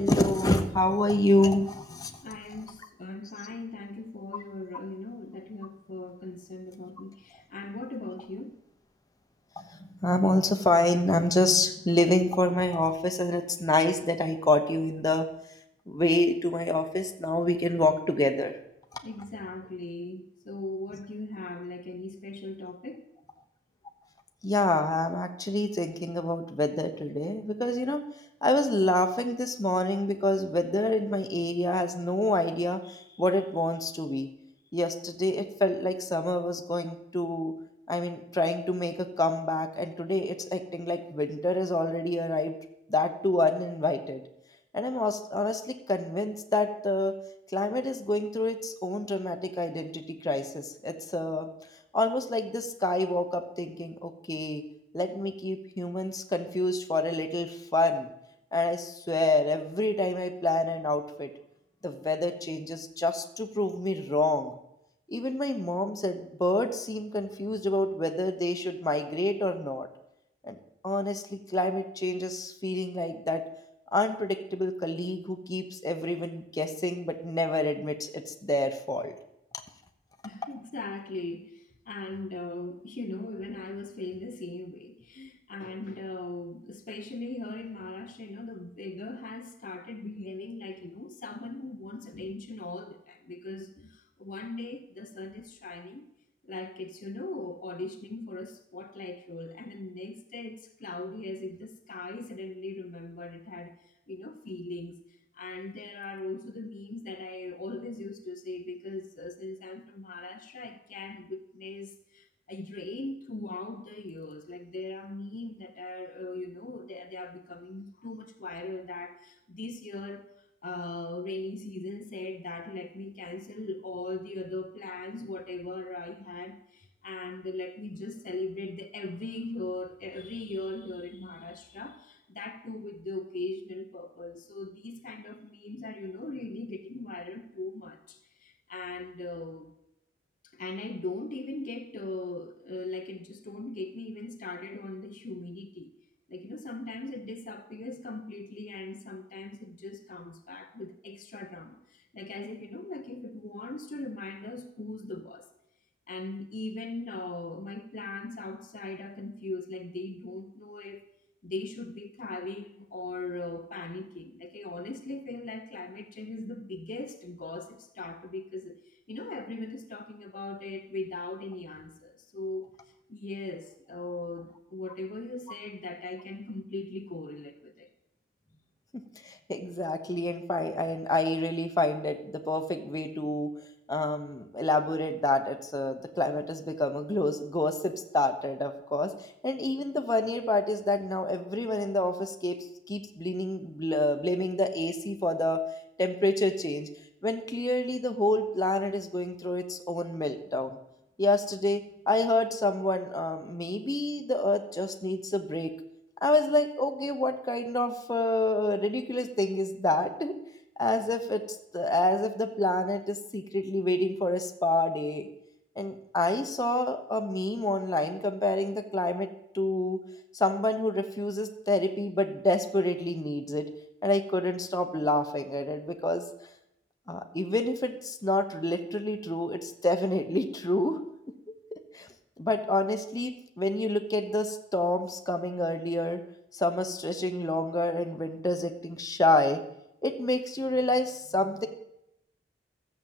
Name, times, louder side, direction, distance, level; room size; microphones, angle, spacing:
voice 1, 0.0-2.2 9.6-15.3 15.9-18.6 24.4-28.0 28.4-34.3 34.7-37.5 37.9-42.6 42.9-44.2 44.7-47.1 47.5-51.5 51.9-54.6 54.9-58.1 58.5-61.3 61.8-64.5 65.1-69.9 70.4-70.6 70.8-73.4 73.9-79.1 178.9-183.5 183.9-192.6 192.9-195.6 196.0-196.9 197.2-200.8 201.2-205.7 206.2-210.4 210.8-211.4 211.7-215.3 215.8-219.3 219.5-220.0 220.3-223.7 224.0-226.2 227.1-231.0 231.7-232.1 232.4-236.2 236.5-239.6 240.0-241.7, left 1 dB, 20° left, 1.0 m, -28 dB
voice 2, 2.2-8.6 19.0-23.1 80.2-96.1 96.4-105.0 105.3-139.7 140.5-145.9 146.3-155.5 156.1-161.0 161.4-172.7 173.1-177.9, left 2 dB, 45° left, 0.7 m, -39 dB
13.0 x 7.7 x 7.5 m
head